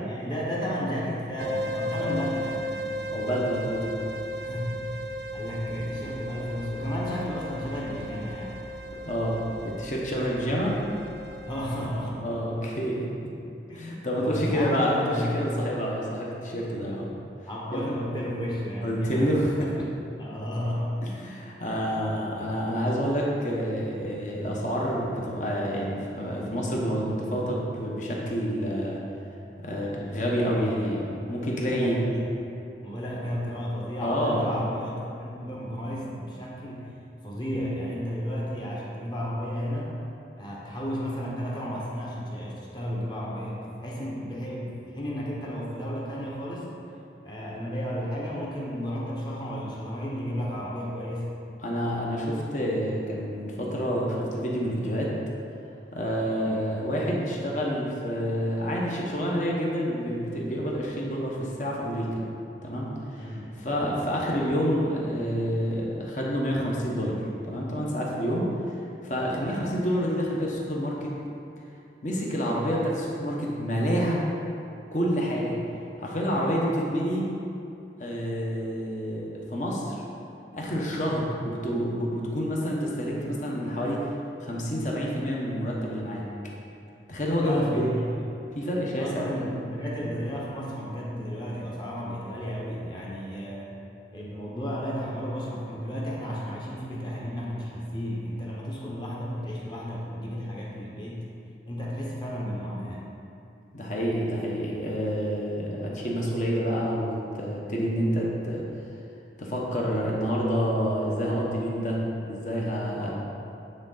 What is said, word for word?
يعني ده ده تمن جاكيت فعلا تمن ده او بدله. قال لك تيشيرت ب ألف ونص وكمان شكله اصلا شبه البيجامه يعني. اه التيشيرت شبه البيجامه؟ اه اه اوكي. طب ما تقولش كده بقى، ما تقولش كده صاحب صاحب التيشيرت ده عبرنا قدام وشه يعني. قلت له اه آه، انا انا عايز اقول لك آه، الاسعار بتبقى يعني في في مصر متفاوته ب- بشكل آه، آه، غبي قوي يعني. ممكن تلاقي ولا انها بتبقى فظيعه وبتبقى اه العربيات بايظه بشكل فظيع. يعني انت دلوقتي عشان تجيب عربيه هنا هتحوش مثلا ثلاث اربع سنين عشان تش- تشتغل وتجيب عربيه، في حيث إن- بح- في حين انك انت لو في دوله تانية خالص آه، اجنبيه ولا حاجه ممكن ضمانتك شهر ولا شهرين يجيب لك عربيه كويسه. انا انا شفت كان من فتره شفت فيديو من الفيديوهات آه واحد اشتغل في عادي ش- شغلانه عاديه جدا بت- بيقبض عشرين دولار في الساعه في امريكا. تمام. مم. ففي اخر اليوم آه خد له مية وخمسين دولار. تمام، ثمان ساعات في اليوم. فال مية وخمسين دولار دي دخل بيها السوبر ماركت، مسك العربيه بتاعت السوبر ماركت ملاها كل حاجه. عارفين العربيه دي بتتملي آه، في مصر اخر الشهر، وبت- وبتكون مثلا انت استهلكت مثلا حوالي خمسين سبعين في المية من المرتب اللي معاك. تخيل هو جابها اه في يوم. هي في فرق شاسع. اصلا الحاجات اللي زيها في مصر بجد دلوقتي اسعارها بقت غاليه قوي يعني. آه، الموضوع لا يتحمله بشر. احنا دلوقتي احنا عشان عايشين في بيت اهالينا احنا مش حاسين. انت لما تسكن لوحدك وتعيش لوحدك وتجيب الحاجات للبيت انت هتحس فعلا بالمعاناه. ده حقيقي، ده حقيقي. أه هتشيل مسؤولية بقى وتبتدي ان انت ت- تفكر النهاردة ازاي هقضي اليوم ده، ازاي ه-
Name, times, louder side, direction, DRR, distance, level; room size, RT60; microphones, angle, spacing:
voice 1, 0.0-3.0 4.4-4.8 5.3-8.6 11.5-12.2 13.7-15.4 17.5-19.8 20.2-21.0 21.7-22.0 31.7-32.3 32.8-36.9 37.2-39.9 40.4-46.7 47.2-51.3 56.4-56.7 63.2-64.0 87.4-88.3 89.0-93.7 94.1-101.2 101.7-103.1 113.0-113.1, equal, 25° left, -5 dB, 1.0 m, -33 dB
sound 1, 1.4-11.9, equal, 70° right, 0.6 m, -35 dB
voice 2, 3.1-3.9 9.0-10.8 12.2-13.3 13.8-17.1 17.7-17.8 18.8-19.5 21.1-29.0 29.6-32.0 34.0-34.5 51.6-55.1 55.9-62.2 62.6-63.2 63.6-68.8 69.0-71.1 72.0-74.2 74.9-75.6 76.0-77.3 78.0-79.9 80.5-84.0 84.4-86.2 87.1-87.9 88.5-89.5 103.7-108.6 109.4-112.0 112.3-113.1, equal, 45° left, -3 dB, 1.0 m, -28 dB
8.8 x 3.7 x 4.1 m, 2.7 s
head